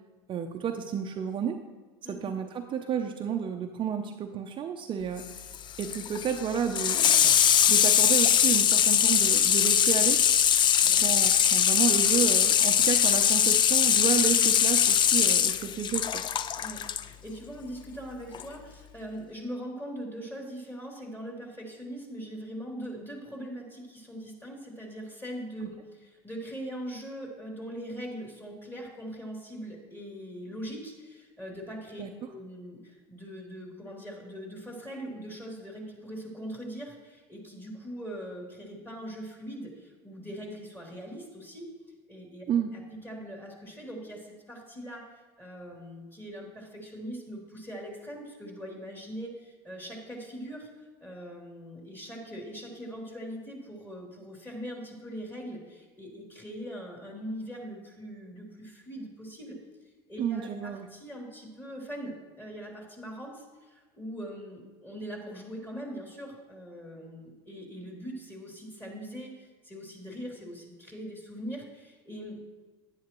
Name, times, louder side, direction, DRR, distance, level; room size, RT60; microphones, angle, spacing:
voice 1, 0.3-1.6 2.1-5.5 5.8-7.0 7.7-10.2 10.9-16.2 32.0-32.1 42.5-42.7 60.2-60.9, right 7 dB, 35° right, 5 dB, 0.6 m, -31 dB
Water tap faucet / Sink (filling or washing), 5.2-17.0 18.3-18.4, left 9 dB, 35° left, 0.4 m, -22 dB
voice 2, 16.6-32.0 32.3-41.7 42.1-42.4 42.7-59.6 60.1-72.4, equal, 15° left, -1 dB, 3.0 m, -41 dB
10.0 x 9.9 x 3.1 m, 1.3 s
hypercardioid pair, 95°, 14 cm